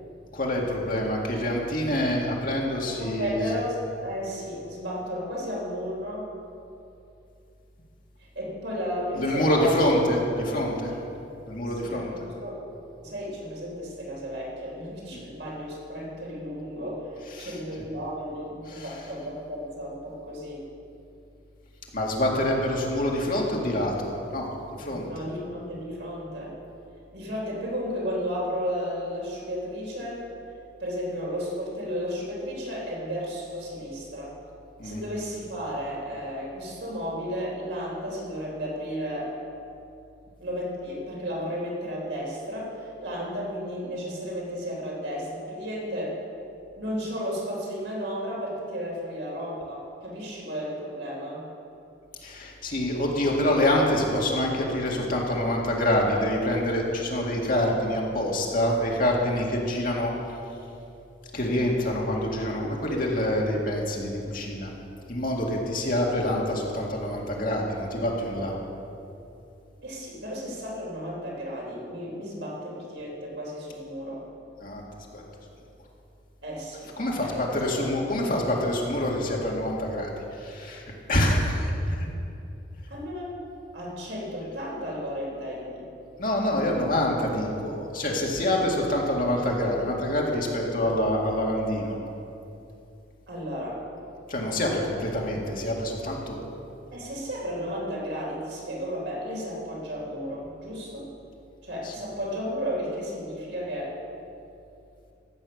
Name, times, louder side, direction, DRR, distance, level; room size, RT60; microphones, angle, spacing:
voice 1, 0.3-3.4 9.2-10.9 11.5-12.1 15.1-15.2 17.2-17.6 18.7-19.0 21.9-24.5 24.8-25.1 34.8-35.0 52.2-60.1 61.3-64.7 65.1-68.6 74.6-74.8 75.1-75.2 77.0-82.1 86.2-91.9 94.3-96.4 101.8-101.9, left 1 dB, 45° left, -2 dB, 2.1 m, -26 dB
voice 2, 3.0-6.3 8.2-9.8 11.6-20.6 24.9-26.6 27.1-30.3 30.8-34.4 34.8-39.4 40.4-46.2 46.8-51.5 69.8-74.3 76.4-78.2 82.9-83.4 83.7-85.9 93.3-93.8 96.9-101.1 101.6-104.0, equal, 70° right, -3 dB, 3.8 m, -33 dB
14.5 x 8.8 x 6.5 m, 2.7 s
head